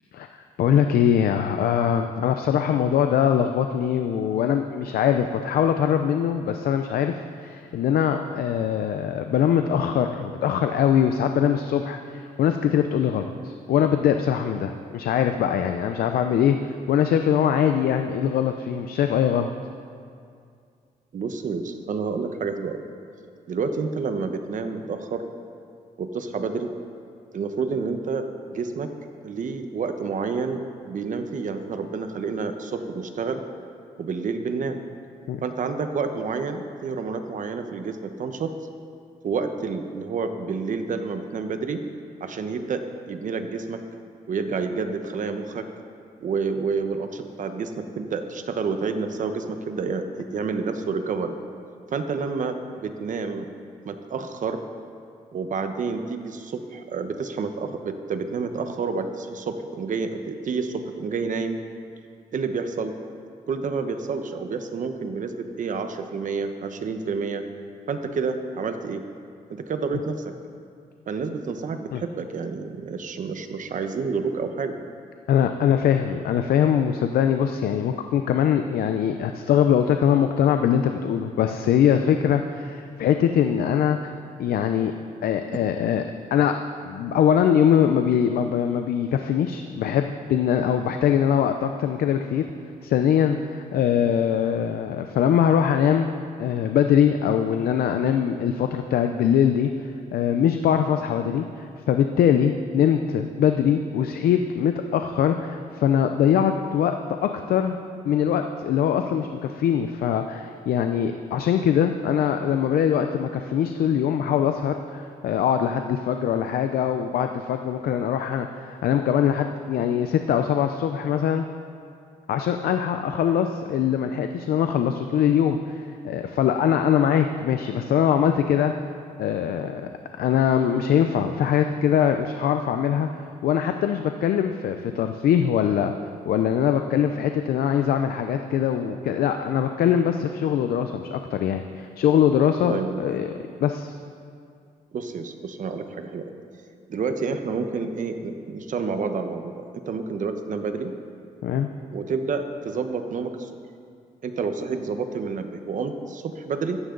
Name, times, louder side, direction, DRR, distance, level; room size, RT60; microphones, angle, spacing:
voice 1, 0.6-19.5 35.3-35.4 71.9-72.0 75.3-84.1 84.4-84.9 85.2-86.0 86.3-86.6 86.8-92.5 92.8-96.1 96.4-99.7 100.1-107.0 107.2-107.8 108.0-121.5 122.3-128.7 129.2-129.9 130.2-133.1 133.4-135.9 136.3-143.3 143.6-143.9 151.4-151.7, left 9 dB, 80° left, 6 dB, 0.6 m, -22 dB
voice 2, 21.1-22.8 23.5-25.2 26.0-26.7 27.3-28.9 29.2-30.6 30.8-33.4 34.0-34.8 35.4-38.5 39.2-41.8 42.2-43.8 44.3-45.6 46.2-50.0 50.3-51.3 51.9-53.4 53.8-54.6 55.3-61.6 62.3-62.9 63.5-67.4 67.9-69.0 69.5-70.2 71.1-74.7 142.7-143.0 144.9-146.2 146.9-150.9 151.9-153.5 154.2-156.8, right 5 dB, 55° right, 7 dB, 1.1 m, -29 dB
15.0 x 14.0 x 3.9 m, 2.3 s
cardioid pair, 100°, 15 cm